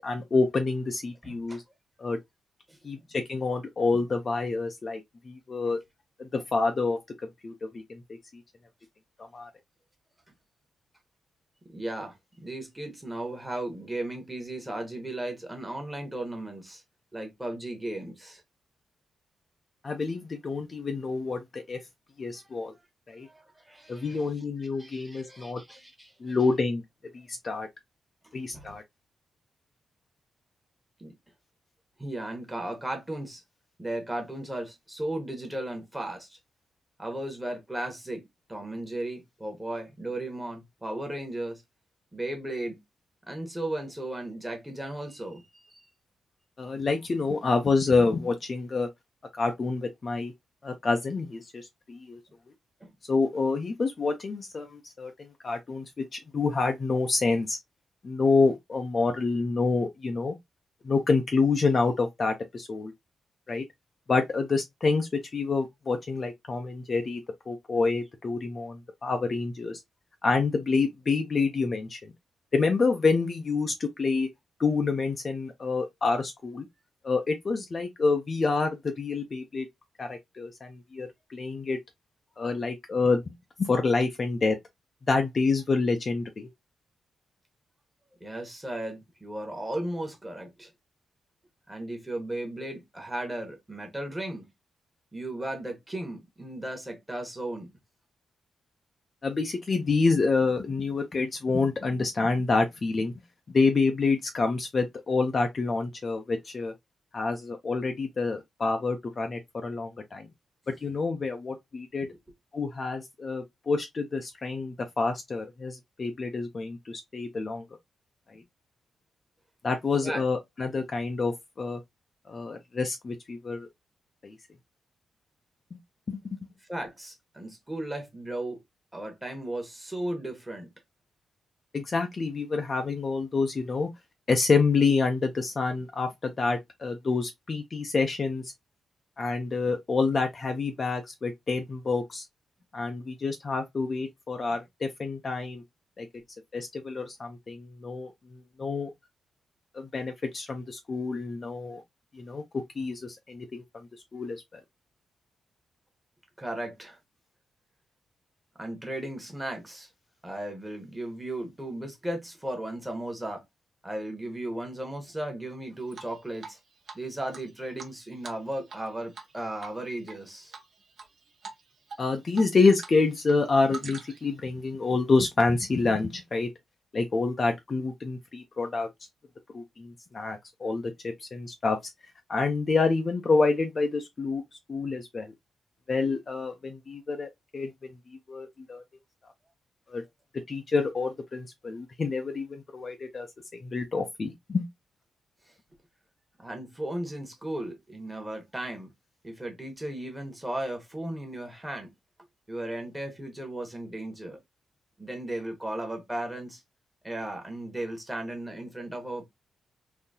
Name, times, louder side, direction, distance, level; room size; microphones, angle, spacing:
voice 1, 0.0-1.6 2.0-2.2 2.8-5.0 5.3-5.8 6.2-8.2 9.3-9.5 19.8-21.8 22.2-22.7 23.1-23.3 23.9-25.6 26.2-26.8 27.1-27.7 28.3-28.8 46.6-48.9 49.4-50.3 50.6-52.2 53.1-55.1 55.4-57.6 58.0-60.3 60.8-62.9 63.5-63.6 64.1-67.2 67.5-69.8 70.2-72.0 72.5-74.3 74.6-76.7 77.0-79.7 80.0-81.8 82.4-83.2 83.6-84.6 85.1-86.5 99.2-103.1 103.5-106.7 107.1-110.3 110.8-112.1 112.5-117.6 118.3-118.4 119.6-121.8 122.3-123.7 124.2-124.3 126.1-126.2 131.7-133.9 134.3-138.5 139.2-142.2 142.7-145.6 146.0-146.1 146.5-148.9 149.7-151.8 152.2-152.4 152.8-153.6 154.1-154.6 172.0-176.5 176.9-178.9 179.5-181.8 182.3-184.4 184.7-185.3 185.9-187.7 188.3-188.8 189.9-190.0 190.5-193.3 193.6-194.6, left 4 dB, 30° left, 0.5 m, -27 dB
voice 2, 1.2-1.6 2.7-2.8 11.7-16.8 17.1-18.4 23.2-26.4 28.5-28.8 31.0-31.1 32.0-33.4 33.8-36.4 37.0-41.6 42.1-42.8 43.3-45.9 52.8-52.9 88.2-90.7 91.7-94.5 95.1-97.7 112.0-112.2 120.0-120.2 126.7-128.6 128.9-130.7 156.4-157.0 158.6-159.9 160.2-163.4 163.8-166.6 166.9-170.5 196.4-198.9 199.2-201.9 202.5-204.4 205.0-206.6 207.0-209.3, right 1 dB, 10° right, 1.1 m, -36 dB
Drip, 165.9-166.6 166.9-167.0 167.3-168.9 169.1-169.3 169.6-170.2 170.5-171.1 171.4-171.6 171.9-172.9 173.2-174.3, right 4 dB, 50° right, 0.9 m, -43 dB
3.7 x 2.7 x 2.6 m
wide cardioid pair, 175°, 0 cm